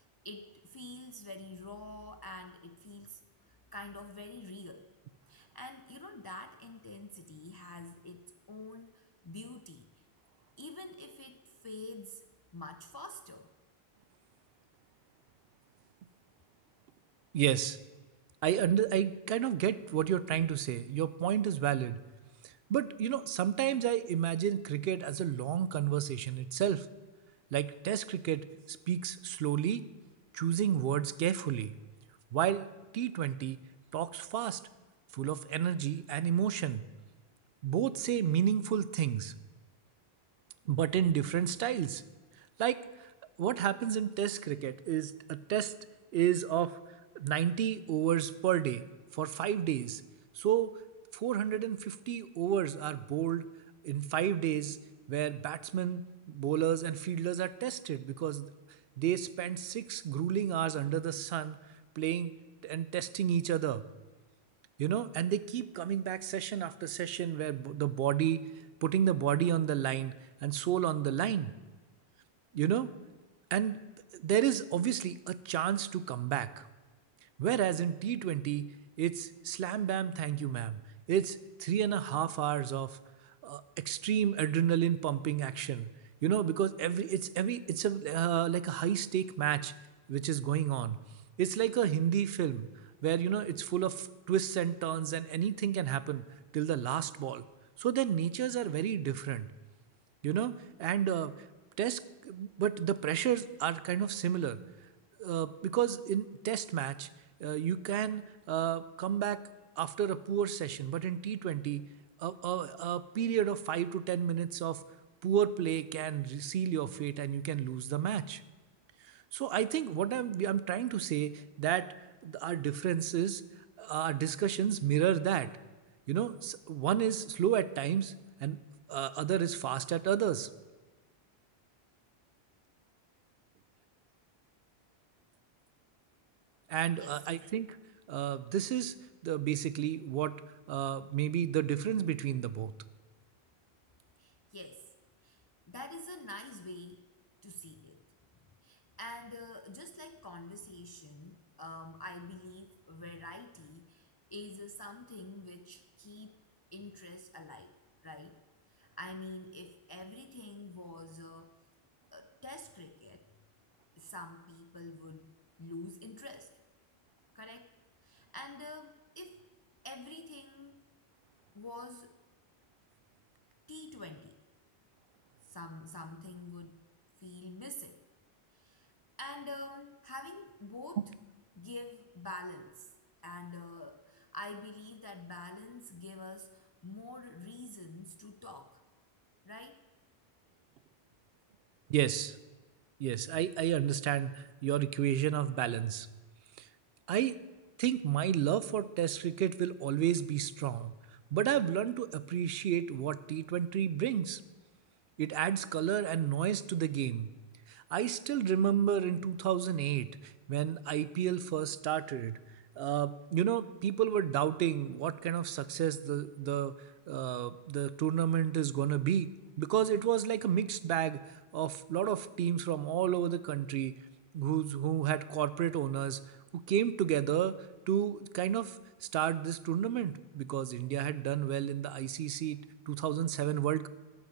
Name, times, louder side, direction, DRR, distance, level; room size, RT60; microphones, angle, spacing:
voice 1, 0.0-3.2 3.5-4.9 5.3-9.9 10.6-12.2 12.5-13.5 137.0-137.2 144.2-144.9 145.2-147.0 147.4-148.0 148.6-156.4 156.7-157.8 158.0-158.4 158.7-161.5 162.1-163.3 164.0-165.3 165.6-166.5 167.3-167.7 168.0-169.4 169.8-170.8 171.5-172.2 173.7-174.4 175.4-176.8 177.2-178.0 178.5-178.9 179.2-181.1 181.6-182.9 183.2-188.8 189.4-189.8, left 2 dB, 35° left, 9 dB, 0.3 m, -47 dB
voice 2, 17.3-17.8 18.4-22.0 22.4-26.9 27.5-29.8 30.3-31.7 32.3-32.7 32.9-33.6 33.9-34.6 35.1-36.8 37.6-39.3 40.7-42.0 42.6-43.1 43.4-45.7 46.1-46.8 47.2-48.8 49.1-50.0 50.4-50.7 51.1-53.5 53.8-54.8 55.1-58.5 59.0-61.6 62.0-62.4 62.6-63.8 64.8-68.4 68.8-70.2 70.4-71.5 72.5-72.9 73.5-73.8 74.1-76.6 77.4-78.7 79.0-80.8 81.1-83.0 83.4-85.9 86.2-89.7 90.1-91.0 91.4-92.7 93.0-96.2 96.5-97.4 97.8-99.5 100.2-100.5 100.8-101.3 101.8-104.6 105.2-107.1 107.4-109.4 109.8-111.8 112.2-114.8 115.2-118.4 119.3-121.9 122.2-123.4 123.8-125.5 126.1-128.1 128.4-128.6 128.9-130.5 136.7-137.8 138.1-138.9 139.2-140.3 140.7-142.7 191.9-192.4 193.0-196.1 196.6-196.7 197.1-197.4 197.8-200.9 201.3-204.4 205.2-207.3 207.7-212.4 212.8-216.7 217.1-219.3 219.6-223.9 224.3-226.2 226.5-227.6 227.9-228.7 229.1-233.9, right 10 dB, 70° right, 16 dB, 0.8 m, -31 dB
13.0 x 6.0 x 7.8 m, 1.2 s
omnidirectional pair, 1.1 m